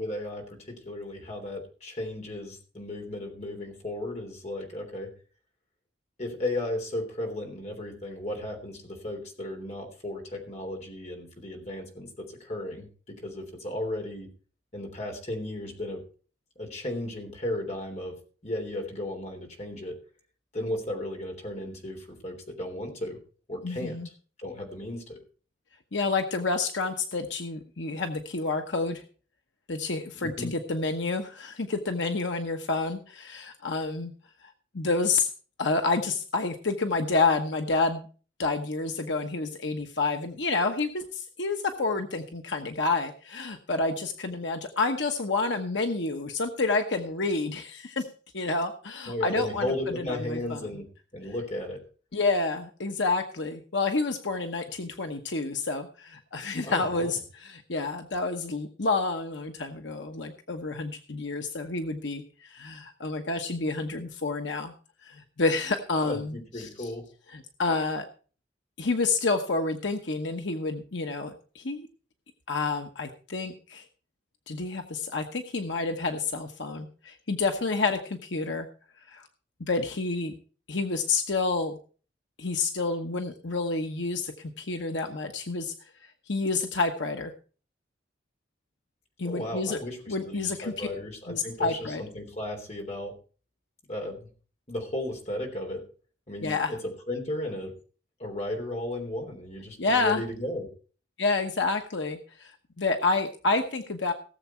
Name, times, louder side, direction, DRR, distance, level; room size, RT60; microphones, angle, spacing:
voice 1, 0.0-5.1 6.2-14.3 14.7-16.0 16.6-18.2 18.4-20.0 20.5-23.2 23.5-24.0 24.4-25.2 30.2-30.5 49.1-50.9 51.1-51.8 56.6-57.2 66.0-67.1 89.2-93.1 93.9-94.3 94.7-95.8 96.3-96.8 97.1-97.7 98.2-100.7, left 1 dB, 35° left, 2 dB, 3.4 m, -35 dB
voice 2, 23.6-24.1 25.9-29.0 29.7-34.1 34.4-35.3 35.6-38.0 38.4-48.0 48.3-50.6 52.1-64.7 65.0-66.9 67.3-68.0 68.8-71.9 72.5-73.8 74.5-78.7 79.1-79.3 79.7-80.3 80.7-81.8 82.4-85.7 86.0-87.3 89.2-89.8 90.1-90.9 91.3-92.0 96.4-96.7 99.8-100.2 101.2-104.1, left 3 dB, 80° left, 5 dB, 1.1 m, -29 dB
18.0 x 7.3 x 4.4 m, 0.39 s
head